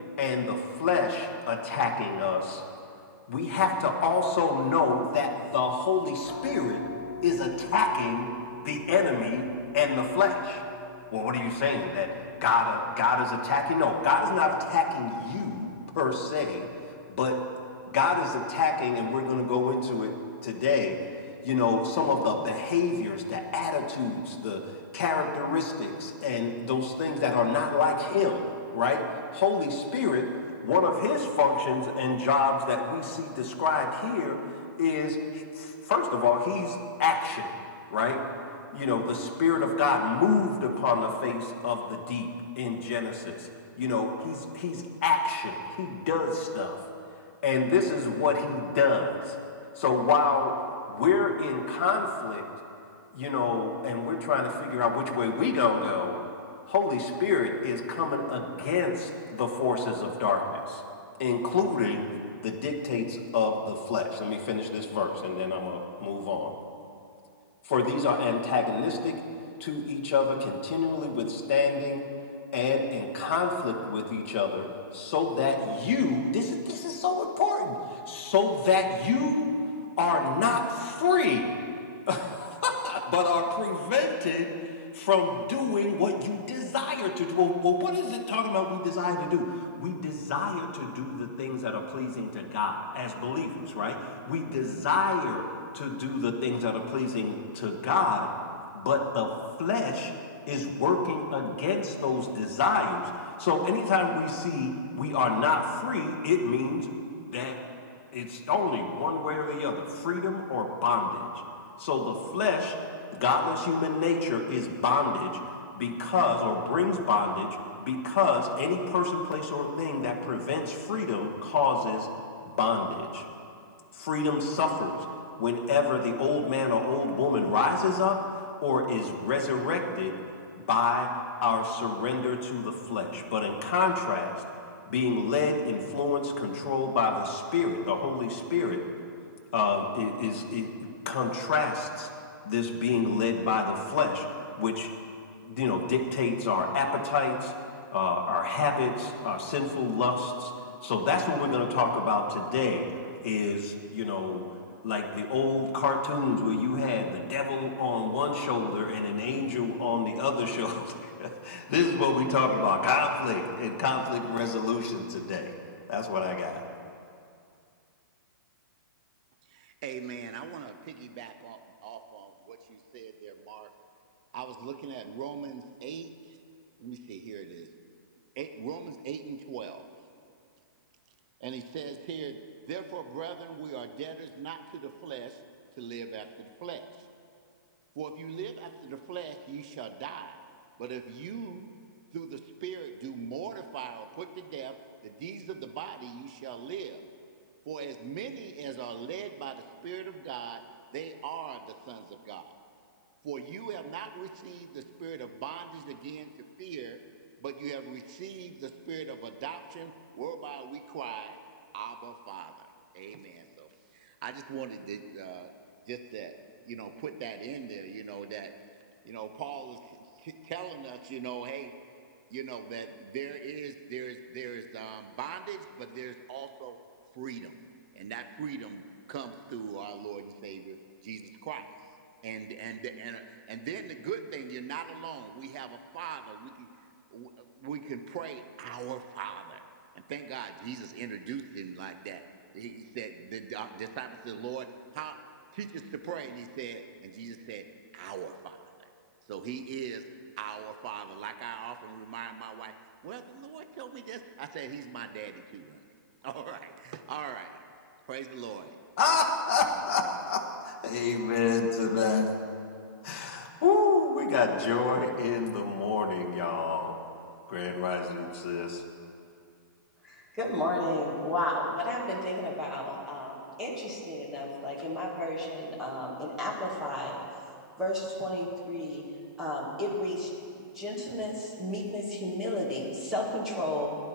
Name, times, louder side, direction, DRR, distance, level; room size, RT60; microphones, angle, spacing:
voice 1, 0.2-2.6 3.3-6.8 7.2-8.3 8.6-9.5 9.7-10.6 11.1-16.7 17.1-17.4 17.9-20.1 20.4-21.0 21.4-28.4 28.7-29.0 29.3-30.3 30.6-34.4 34.8-37.6 37.9-38.2 38.7-42.3 42.6-43.5 43.8-46.8 47.4-49.3 49.8-50.6 50.9-52.4 53.1-56.2 56.7-60.8 61.2-62.1 62.4-66.5 67.6-69.2 69.6-72.0 72.5-79.5 80.0-81.5 82.1-84.5 84.9-95.5 95.7-98.3 98.7-99.3 99.6-100.1 100.5-106.9 107.3-107.6 108.1-111.3 111.8-112.7 113.1-115.4 115.7-122.1 122.4-123.2 123.9-125.0 125.4-130.2 130.7-131.1 131.4-134.4 134.9-138.8 139.5-142.1 142.4-144.2 144.6-144.9 145.4-147.5 147.9-150.5 150.8-152.9 153.2-154.5 154.8-165.5 165.9-166.6 259.0-262.3 263.0-266.9 267.5-268.8, left 5 dB, 35° left, 1 dB, 1.3 m, -27 dB
Deep Bell, 6.2-17.7, left 5 dB, 60° left, 1.4 m, -45 dB
voice 2, 169.5-173.7 174.3-176.4 176.8-177.7 178.4-179.9 181.4-182.4 182.7-185.4 185.8-187.1 188.0-190.4 190.8-191.7 192.1-194.8 195.0-197.0 197.7-200.6 200.9-202.5 203.2-206.3 206.6-207.0 207.4-211.4 211.7-212.6 212.9-215.5 215.9-216.4 216.7-218.5 219.0-221.8 222.3-226.8 227.1-227.5 227.9-231.9 232.2-236.7 237.1-237.3 237.6-239.6 239.9-242.2 242.5-245.2 245.5-247.7 247.9-248.7 249.3-250.1 250.4-252.7 253.0-255.8 256.2-257.6 258.1-258.8, right 8 dB, 20° right, 9 dB, 0.3 m, -40 dB
voice 3, 270.0-277.2 277.8-279.0 279.4-280.3 280.7-283.9, left 1 dB, 5° right, -6 dB, 1.7 m, -32 dB
17.0 x 11.0 x 4.4 m, 2.4 s
hypercardioid pair, 180°, 12 cm